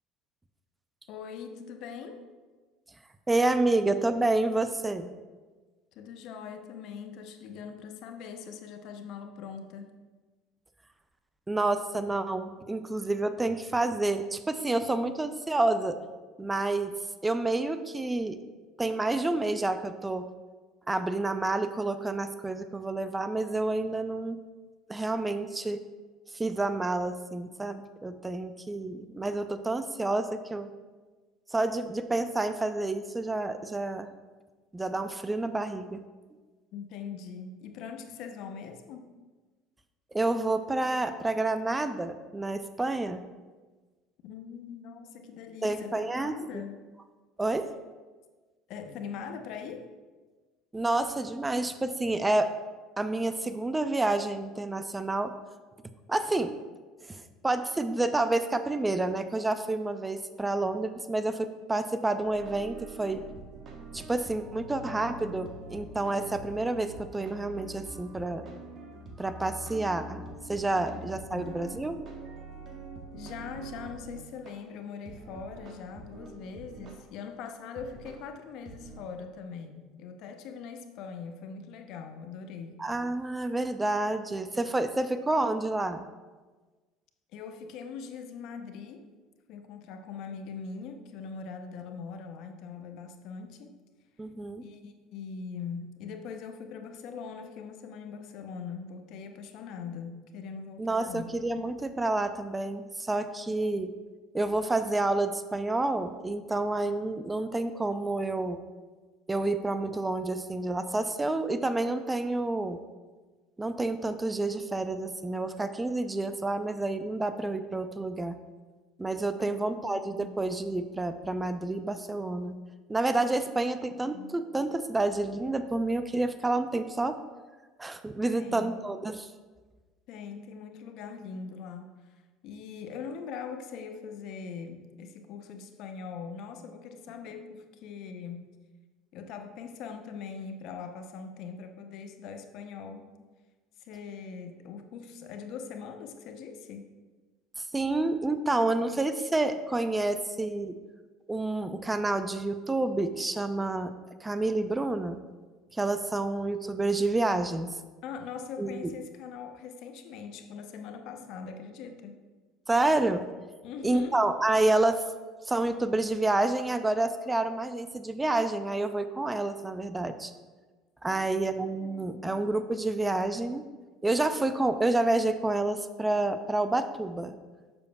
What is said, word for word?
Oi, tudo bem? Ei, amiga, tô bem, e você? Tudo jóia também. Tô te ligando pra saber se você já tá de mala pronta. Nossa, não. Inclusive, eu tenho que fazer. Tipo assim, eu sou muito ansiosa, mas eu meio que. Tem mais de um mês já que eu tô abrindo a mala e colocando as coisas que eu vou levar, mas eu ainda não realmente fiz a mala, assim, sabe? Eu tenho que. Mas eu tô tão ansiosa que eu. Só de, de pensar em fazer isso já, já, já dá um frio na barriga. Entendi. E pra onde que vocês vão mesmo? Eu vou para para Granada, na Espanha. Hum, nossa, que delícia. Você Tá conhece? animada? Oi? É, tá animada pra ir? Nossa, demais. Tipo assim, é a minha segunda viagem internacional. Assim, pode-se dizer talvez que a primeira, né? Que eu já fui uma vez para Londres, mas eu fui participar de um evento e foi, tipo assim, muito rápido. Então, essa é a primeira vez que eu tô indo realmente assim para para passear. Você já, já saiu do Brasil? Já, já, não sei se você lembra, eu morei fora já duas vezes. E ano passado eu fiquei quatro meses fora também. Eu até estive na Espanha, foi muito legal, adorei. Ah, verdade. Você foi, você ficou onde lá? Eu fiquei uns dias em Madrid, fui encontrar com uma amiga minha, que o namorado dela mora lá, então ela vai bastante. Uhum. E, e, e depois eu fui para Barcelona, fiquei uma semana em Barcelona. Voltei apaixonada, querendo voltar Nossa, eu aí. queria muito ir para lá também, só que eu vou fazer aula de espanhol, então aí não tem como eu eu ir para muito longe assim de lá. Só se eu e também não tenho não tenho tantos dias de férias assim, né? Eu vou ficar quinze dias lá, mas aí não dá para eu ir para outro lugar. Mas eu tenho vontade depois de ir para para Madrid e Barcelona. Na verdade, a Espanha tem tanto tanta cidade linda, por mim eu queria ficar lá um tempo só visitando Tem, todas. tem, tem muito lugar lindo lá. E eu não lembrava que você ia fazer esse curso de espanhol. Nossa, eu vou querer saber, porque eu estava pensando também em ir para lá passar um tempo para poder estudar espanhol. Você, o curso é de duas semanas que você disse? Sim, então, eu não sei se você conhece um, um canal de YouTube que chama Camila e Bruna, que elas são youtubers de viagens. Ah, nossa, eu conheci esse canal recentemente, tipo, na semana passada, acredita? Sério? Então, Uhum. aí elas são youtubers de viagem e agora elas criaram uma agência de viagem. Aí eu vou ir com elas, na verdade. Aí é um, é um grupo de viagem. Eu já fui com, eu já viajei com elas para para Ubatuba.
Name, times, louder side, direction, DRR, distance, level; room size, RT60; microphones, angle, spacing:
voice 1, 1.1-2.2 6.0-9.9 36.7-39.1 44.2-46.8 48.7-49.8 70.7-71.7 73.1-82.8 87.3-89.1 89.5-93.7 94.6-101.3 101.5-101.7 119.4-120.4 124.0-124.3 128.3-128.8 130.1-131.9 132.4-138.5 139.1-143.1 143.8-146.8 158.0-162.2 163.6-164.2 171.1-171.2 171.8-172.4, left 6 dB, 65° left, 7 dB, 0.6 m, -42 dB
voice 2, 3.3-5.1 11.5-16.0 16.4-16.9 17.2-18.4 18.8-20.3 20.9-24.4 24.9-25.8 26.3-30.7 31.5-34.1 34.7-36.0 40.1-43.2 45.6-46.6 47.4-47.7 50.7-52.5 53.0-55.3 56.1-56.5 57.1-63.2 63.9-68.4 69.2-70.2 70.5-72.0 82.8-86.0 94.2-94.6 100.8-103.9 104.3-108.6 109.3-112.8 113.6-118.4 119.0-122.6 122.9-127.2 127.8-129.3 147.7-150.7 151.3-153.9 154.2-155.2 155.7-157.7 158.6-158.9 162.7-163.3 163.8-165.0 165.4-170.3 171.0-173.7 174.0-177.4, right 2 dB, 15° right, 10 dB, 0.4 m, -29 dB
sound 1, 62.2-74.5 75.1-77.0 77.5-77.6 77.8-78.2 78.7-79.1, right 2 dB, 40° right, 1.1 m, -45 dB
6.8 x 6.6 x 2.3 m, 1.3 s
hypercardioid pair, 80°, 0 cm